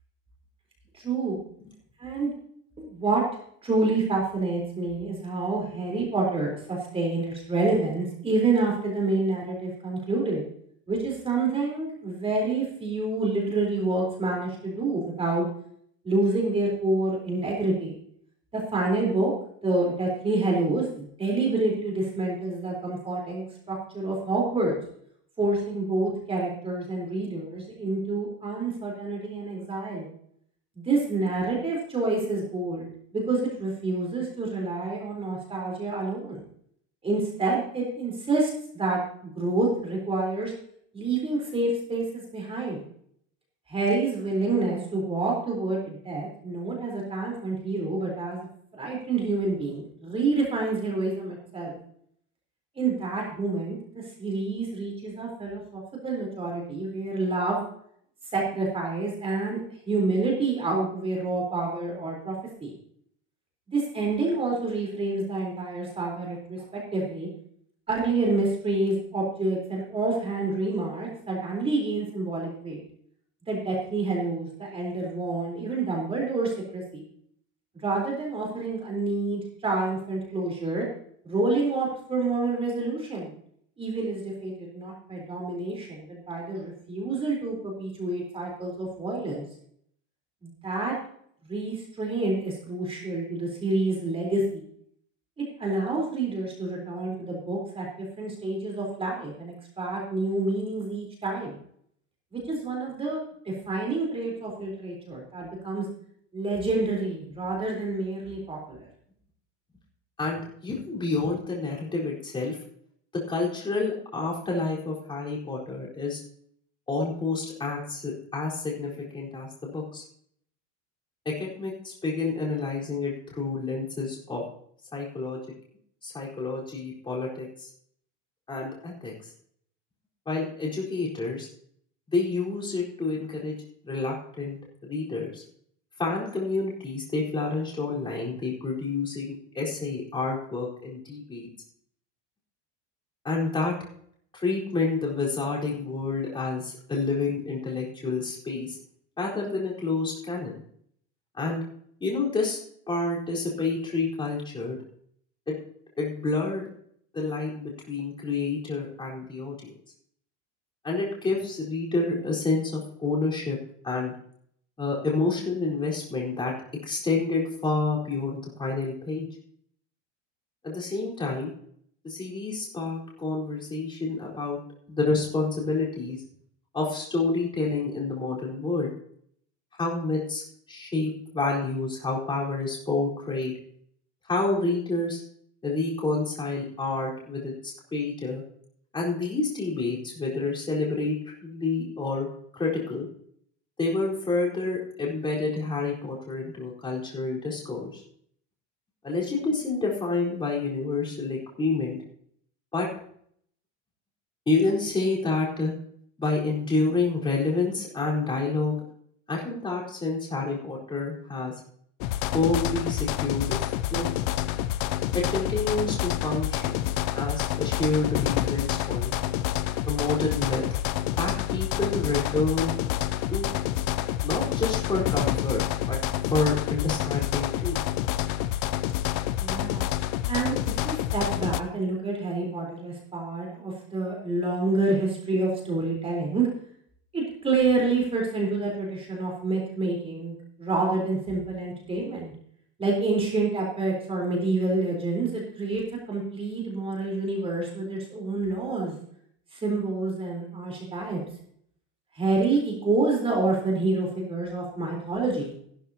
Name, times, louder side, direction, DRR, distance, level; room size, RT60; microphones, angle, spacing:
voice 1, 0.9-1.4 2.0-2.3 2.8-3.2 3.6-10.4 10.9-15.4 16.0-18.0 18.5-19.3 19.6-24.8 25.4-30.1 30.7-36.4 37.0-40.5 40.9-42.8 43.7-48.5 48.7-51.8 52.8-57.7 58.3-59.6 59.8-62.3 62.6-62.8 63.7-67.3 67.9-72.8 73.5-77.0 77.8-80.8 81.2-83.3 83.8-89.4 90.4-91.0 91.4-94.6 95.4-101.6 102.3-103.2 103.4-105.9 106.3-108.9 229.4-229.9 230.3-236.5 237.1-242.3 242.8-249.0 249.5-251.2 252.1-255.5, right 3 dB, 15° right, -1 dB, 4.1 m, -28 dB
voice 2, 110.2-112.6 113.1-116.2 116.9-120.0 121.2-124.4 124.9-125.4 126.0-127.7 128.5-129.1 130.3-131.5 132.1-133.6 133.8-134.6 134.8-135.4 136.0-141.5 143.2-143.7 144.3-148.8 149.2-150.6 151.3-151.6 152.0-152.6 152.9-154.8 155.5-155.6 156.0-156.7 157.1-159.7 160.8-163.6 163.8-164.1 164.8-166.5 166.8-169.3 170.6-171.5 172.0-174.6 174.9-176.2 176.7-178.9 179.8-180.4 180.7-183.5 184.2-185.2 185.6-187.5 187.9-188.4 188.9-191.2 191.4-192.3 192.5-193.1 193.8-198.0 199.0-202.0 202.7-202.9 204.5-205.7 206.2-208.8 209.3-211.5 212.3-213.6 213.9-214.1 215.1-216.9 217.1-219.1 219.9-220.6 221.2-222.7 223.3-223.5 224.2-226.0 226.3-227.8, left 3 dB, 15° left, -3 dB, 4.4 m, -28 dB
sound 1, 212.0-231.6, left 13 dB, 50° left, 0.5 m, -28 dB
15.0 x 13.0 x 2.9 m, 0.64 s
supercardioid pair, 150°, 35 cm